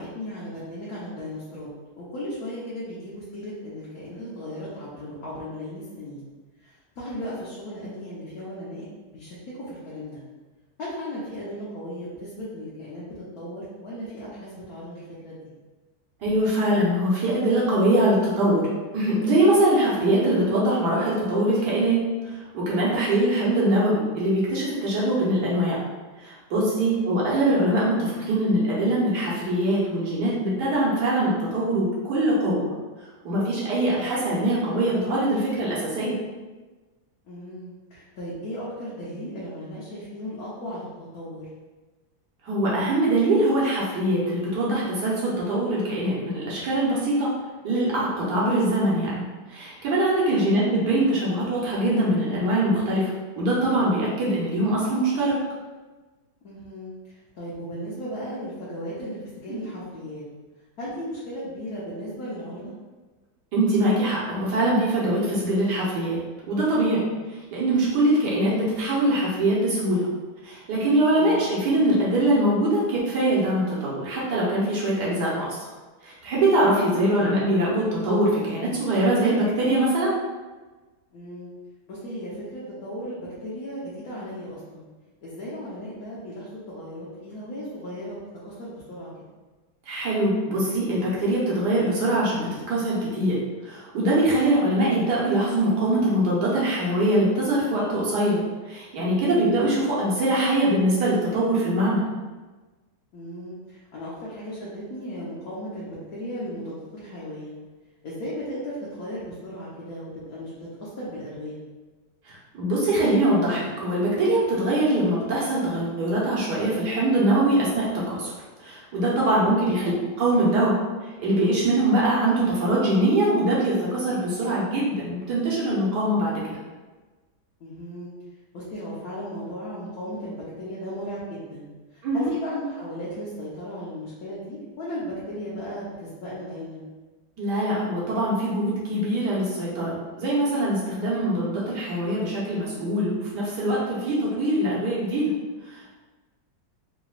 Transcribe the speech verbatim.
يعني برنامج عن الديناصورات، وكل شوية كده بيجيبوا سيرة إن الكائنات اتغيرت عبر عبر ملايين السنين. صاحبي بقى في الشغل قال لي إن في علماء بيشككوا في الكلام ده. هل فعلا في أدلة قوية بتثبت إن الكائنات بتتطور ولا في أبحاث بتعرض الفكرة دي؟ أيوة فعلا، هو في أدلة قوية على التطور زي مثلا الحفريات اللي بتوضح مراحل تطور الكائنات، وكمان تحليل الحمض النووي اللي بيكتشف التشابه بين الأنواع. بصي، هو أغلب العلماء متفقين إن الأدلة من الحفريات والجينات بتدعم فعلا التطور بكل قوة، ومفيش أي أبحاث علمية قوية بتعارض الفكرة الأساسية. مم. طيب إيه أكتر دليل العلماء شايفينه الأقوى على التطور؟ هو أهم دليل هو الحفريات اللي بتوضح تسلسل تطور الكائنات من الأشكال البسيطة للأعقد عبر الزمن يعني. كمان عندك الجينات بتبين تشابهات واضحة جدا من الأنواع المختلفة، وده طبعا بيأكد إن ليهم أصل مشترك. مهم. طيب وبالنسبة بقى للفجوات اللي في سجل الحفريات، هل دي مشكلة كبيرة بالنسبة للعلماء؟ انت معاكي حق، هو فعلا في فجوات في سجل الحفريات، وده طبيعي لأن مش كل الكائنات بتتحول لحفريات بسهولة. لكن العلماء شايفين إن الأدلة الموجودة كفاية لدعم التطور حتى لو كان في شوية أجزاء ناقصة. تحبي تعرفي إزاي العلماء بيراقبوا التطور في كائنات صغيرة زي البكتيريا مثلا؟ مم. بصي، هي فكرة تطور البكتيريا جديدة عليا أصلا. إزاي العلماء بقى بيلاحظوا التغيرات فيها وهي صغيرة وبتتكاثر بسرعة كده؟ حلو، بصي البكتيريا بتتغير بسرعة عشان بتتكاثر كتير، وده بيخلي العلماء يبدأوا يلاحظوا مقاومة المضادات الحيوية اللي بتظهر في وقت قصير. يعني كده بيبدأوا يشوفوا أمثلة حية بالنسبة للتطور في المعمل. مم. أنا أكتر حاجة شدتني هي مقاومة البكتيريا للمضادات الحيوية. إزاي بتقدر تتغير بسرعة كده وتبقى مش بتتأثر بالأدوية؟ بصي خليني أوضح لك، هو البكتيريا بتتغير لما بتحصل تغيرات عشوائية في الحمض النووي أثناء التكاثر، وده طبعا ممكن يخلي مقاوم الدواء اللي بيعيش منهم بقى عنده طفرات جينية، وده بيتكاثر بسرعة جدا وبتنتشر المقاومة بعد كده. مهم. بصي، هو فعلا موضوع مقاومة البكتيريا ده مرعب جدا. هل في بقى محاولات للسيطرة على المشكلة دي ولا البكتيريا بقى بتسبقنا دايما؟ لا لا، هو طبعا في جهود كبيرة للسيطرة زي مثلا استخدام المضادات الحيوية بشكل مسؤول، وفي نفس الوقت في تطوير لأدوية جديدة.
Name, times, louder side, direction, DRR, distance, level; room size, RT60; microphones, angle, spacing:
voice 1, 0.0-1.7 2.0-6.3 6.6-9.3 9.7-10.2 10.8-15.3 26.8-27.2 33.7-34.3 37.2-40.9 41.1-41.4 50.3-50.7 56.4-56.9 57.3-60.2 60.8-62.7 71.2-71.5 76.7-77.0 81.1-81.5 81.9-84.8 85.2-88.2 88.4-89.1 99.3-99.9 103.1-107.5 108.0-111.6 119.2-119.6 127.6-128.1 128.5-131.7 131.9-136.8, equal, 60° left, -8 dB, 1.3 m, -36 dB
voice 2, 16.2-18.6 18.9-22.0 22.3-25.8 26.2-32.7 33.2-36.1 42.4-47.3 47.6-55.4 59.5-59.6 63.5-66.2 66.5-67.1 67.5-70.1 70.4-75.7 76.0-80.1 89.9-93.4 93.6-98.4 98.7-102.1 112.3-118.3 118.6-119.9 120.2-120.8 121.2-126.6 132.0-132.3 137.4-145.3 145.7-145.9, right 1 dB, 70° right, -6 dB, 1.7 m, -23 dB
5.1 x 3.0 x 2.4 m, 1.3 s
omnidirectional pair, 1.9 m